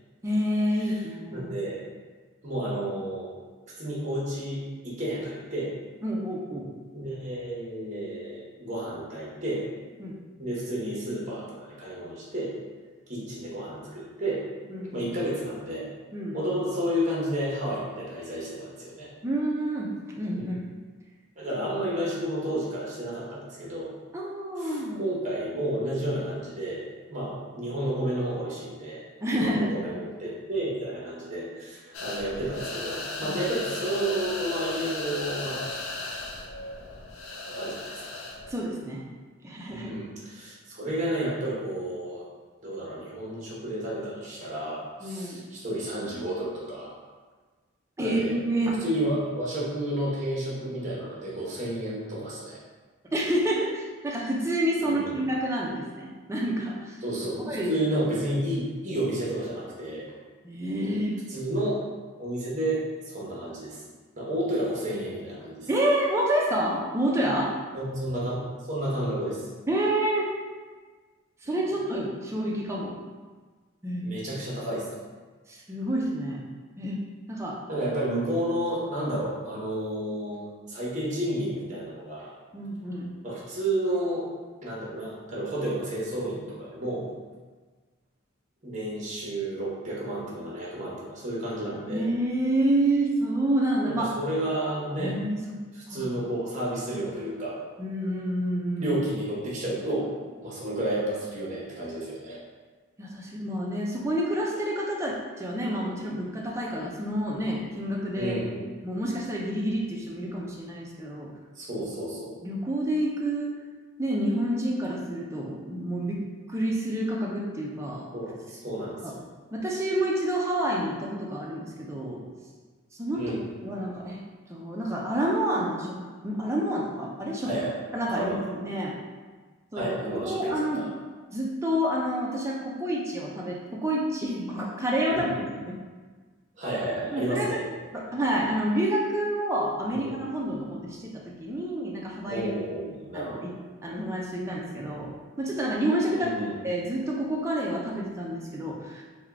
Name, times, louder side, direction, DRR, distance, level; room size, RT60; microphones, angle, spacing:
voice 1, 0.2-1.5 6.0-6.7 10.0-10.1 14.7-15.1 16.1-16.4 19.2-19.9 20.2-20.6 24.1-25.0 29.2-29.8 33.2-33.3 38.5-39.0 39.4-39.9 45.0-45.4 48.0-48.8 53.1-57.0 57.5-57.7 60.4-61.2 65.7-67.5 69.7-70.3 71.4-72.9 73.8-74.1 75.5-76.4 76.8-77.0 77.3-77.6 82.5-83.1 91.9-94.1 95.0-95.6 95.9-96.1 97.8-99.0 103.0-108.3 108.8-111.3 112.4-113.5 114.0-116.2 116.5-118.1 119.0-119.1 119.5-122.2 123.0-123.2 123.6-124.2 124.5-126.0 126.2-127.5 127.9-129.0 129.7-129.9 130.3-130.9 131.3-135.3 135.7-135.8 137.1-137.5 137.9-142.5 143.1-143.5 143.8-145.1 145.4-146.3 146.6-149.0, right 1 dB, 15° right, -3 dB, 0.4 m, -28 dB
voice 2, 1.3-1.8 2.4-3.3 3.8-5.7 6.9-9.7 10.4-12.6 13.1-14.5 14.9-15.9 16.3-19.1 20.4-20.5 21.4-23.9 24.6-29.0 29.3-35.6 37.5-38.1 39.7-42.2 42.6-46.9 48.0-48.4 48.8-52.6 54.8-55.2 57.0-60.1 61.3-61.8 62.2-63.8 64.2-65.7 67.7-69.5 71.4-71.6 74.0-74.9 77.7-82.3 83.2-84.3 84.6-87.1 88.6-92.1 93.8-95.2 95.7-97.6 98.8-100.1 100.4-102.4 108.1-108.7 111.5-112.4 118.1-119.2 123.1-123.4 127.4-127.8 128.1-128.4 129.7-130.9 135.1-135.5 136.6-137.6 139.9-140.2 142.3-143.4 146.1-146.5, right 1 dB, 35° right, -5 dB, 0.9 m, -31 dB
sound 1, 31.9-38.5, left 2 dB, 80° left, 0.6 m, -36 dB
3.5 x 2.2 x 3.5 m, 1.4 s
head